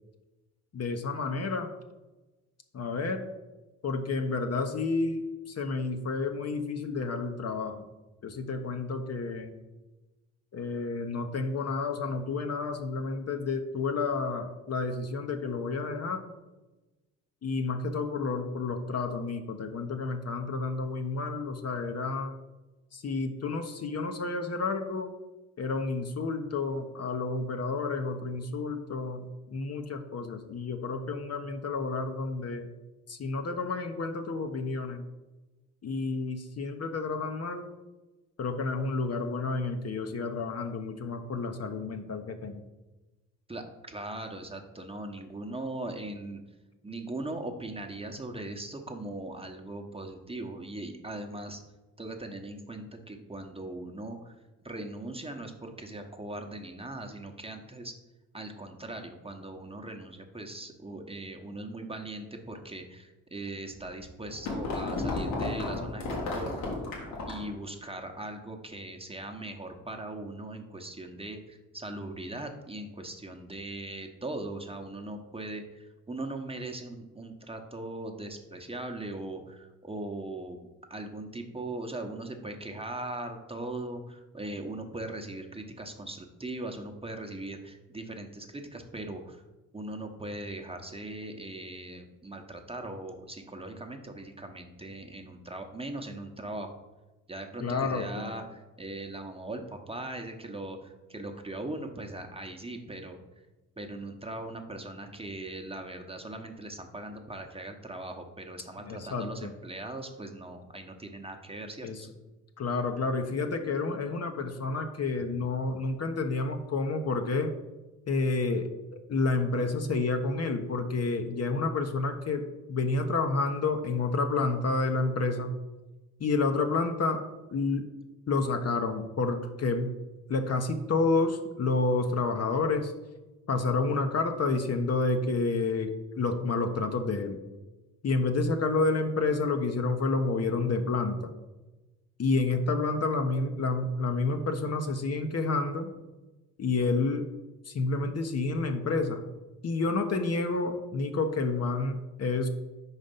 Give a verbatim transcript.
de esa manera. A ver, porque en verdad sí se me fue muy difícil dejar el trabajo. Yo sí te cuento que eh, no tengo nada, o sea, no tuve nada, simplemente de- tuve la, la decisión de que lo voy a dejar y más que todo por, los por los tratos, Nico. Te cuento que me estaban tratando muy mal, o sea, era, si tú no, si yo no sabía hacer algo, era un insulto a los operadores, otro insulto, muchas cosas. Y yo creo que un ambiente laboral donde si no te toman en cuenta tus opiniones y siempre te tratan mal, creo que no es un lugar bueno en el que yo siga trabajando, mucho más por la salud mental que tengo. Cla- claro, exacto, no, ninguno en ninguno opinaría sobre esto como algo positivo y además toca tener en cuenta que cuando uno renuncia no es porque sea cobarde ni nada, sino que antes al contrario, cuando uno renuncia pues u- eh, uno es muy valiente porque eh, está dispuesto a salir de la zona de confort y buscar algo que sea mejor para uno en cuestión de salubridad y en cuestión de todo. O sea, uno no puede, uno no merece un, un trato despreciable o, o algún tipo, o sea, uno se puede quejar, todo, eh, uno puede recibir críticas constructivas, uno puede recibir diferentes críticas, pero uno no puede dejarse eh, maltratar o psicológicamente o físicamente en un trabajo, menos en un trabajo. Ya de pronto que Claro, sea claro. eh, la mamá o el papá, ese que lo, que lo crió a uno, pues a- ahí sí, pero, pero en un trabajo una persona que la verdad solamente le están pagando para que haga el trabajo, pero está maltratando a los Exacto. empleados, pues no, ahí no tiene nada que ver, ¿cierto? Eso, claro, claro. Y fíjate que era un- es una persona que no, nunca entendíamos cómo, por qué eh, la empresa seguía con él, porque ya es una persona que venía trabajando en otra planta de la empresa y de la otra planta l- lo sacaron porque le- casi todos los trabajadores pasaron una carta diciendo de que los malos tratos de él. Y en vez de sacarlo de la empresa, lo que hicieron fue lo movieron de planta. Y en esta planta la, mi- la- las mismas personas se siguen quejando y él simplemente sigue en la empresa. Y yo no te niego, Nico, que el man es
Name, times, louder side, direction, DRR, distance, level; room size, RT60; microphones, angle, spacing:
voice 1, 0.7-1.7 2.7-3.2 3.8-7.8 8.2-9.6 10.5-16.3 17.4-22.4 22.9-25.1 25.6-32.7 33.1-35.0 35.8-37.7 38.4-42.6 97.6-98.3 108.9-109.5 111.8-112.1 112.6-117.5 118.1-118.7 119.1-122.4 122.7-125.5 126.2-127.2 127.5-127.8 128.3-129.9 130.3-132.9 133.5-135.9 136.2-137.4 138.0-141.3 142.2-145.9 146.6-147.2 147.7-149.2 149.6-152.5, left 3 dB, 40° left, 5 dB, 0.8 m, -30 dB
voice 2, 43.5-46.4 46.8-51.6 52.0-54.3 54.6-57.9 58.3-66.6 67.3-80.6 80.9-89.4 89.7-96.7 97.3-103.2 103.8-112.1, right 2 dB, 15° right, 4 dB, 1.0 m, -40 dB
sound 1, 63.8-67.5, left 2 dB, 85° left, 1.5 m, -33 dB
5.1 x 4.1 x 5.3 m, 1.1 s
hypercardioid pair, 50°, 38 cm